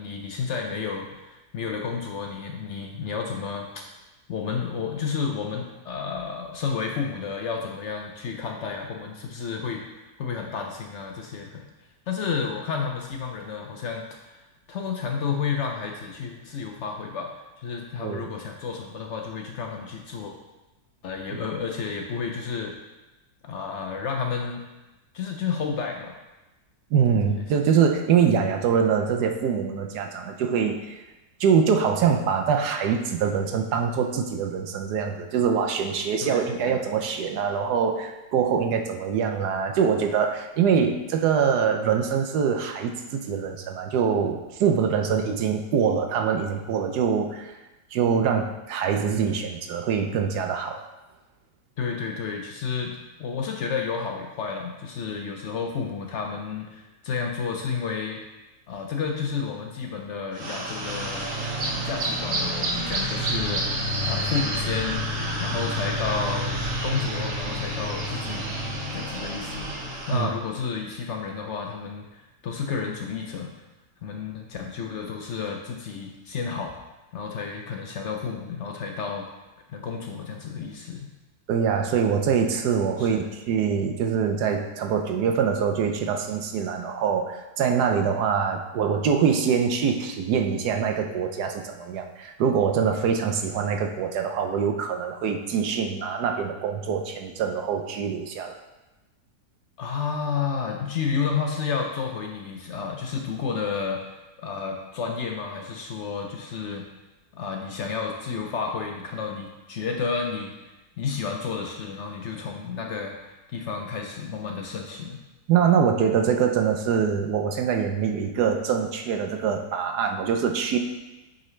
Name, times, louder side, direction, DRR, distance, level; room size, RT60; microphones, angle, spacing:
voice 1, 0.0-3.8 4.3-11.6 12.1-14.4 14.7-20.4 21.0-22.7 23.4-24.6 25.1-26.2 36.2-36.8 51.8-58.2 58.7-61.3 61.7-63.8 64.0-68.5 68.9-69.7 70.1-73.5 74.0-76.7 77.1-79.3 79.7-81.1 83.0-83.3 99.8-106.9 107.3-115.2, left 5 dB, 80° left, 2 dB, 0.6 m, -31 dB
voice 2, 26.9-31.0 31.4-47.6 47.9-50.8 70.1-70.3 81.5-98.5 115.5-120.8, right 7 dB, 75° right, 4 dB, 1.1 m, -24 dB
sound 1, 60.4-70.2, right 1 dB, 55° right, 1.4 m, -29 dB
8.1 x 5.1 x 3.2 m, 1.1 s
omnidirectional pair, 1.9 m